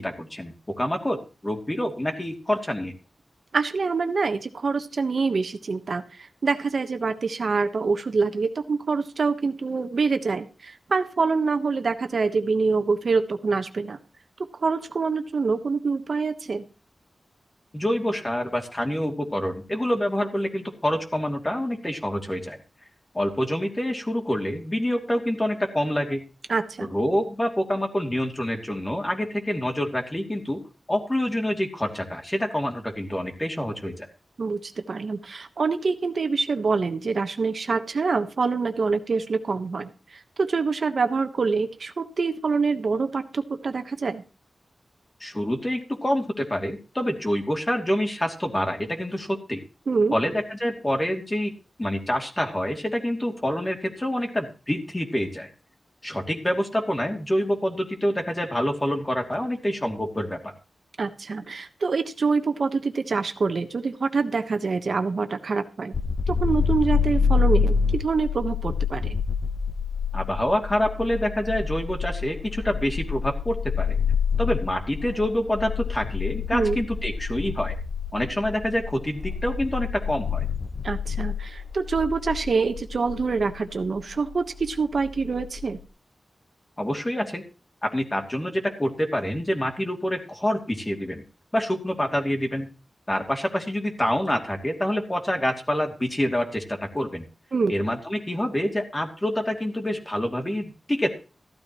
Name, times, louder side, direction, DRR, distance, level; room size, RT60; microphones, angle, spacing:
voice 1, 0.0-2.9 17.7-22.6 23.1-26.2 26.8-30.6 30.9-34.1 45.2-49.6 50.1-51.5 51.8-55.5 56.0-60.5 70.1-74.0 74.4-77.7 78.1-80.4 86.8-87.4 87.8-91.2 91.5-92.7 93.1-97.2 97.7-101.1, equal, 20° left, 3 dB, 2.7 m, -27 dB
voice 2, 3.5-14.0 14.5-16.6 26.5-26.9 34.4-44.2 49.9-50.1 61.0-65.9 66.3-69.2 76.5-76.8 80.8-85.8 97.5-97.7, right 4 dB, 70° right, 8 dB, 1.2 m, -25 dB
sound 1, 65.9-85.8, left 5 dB, 55° left, 0.8 m, -27 dB
14.5 x 12.0 x 3.1 m, 0.34 s
cardioid pair, 60°, 0 cm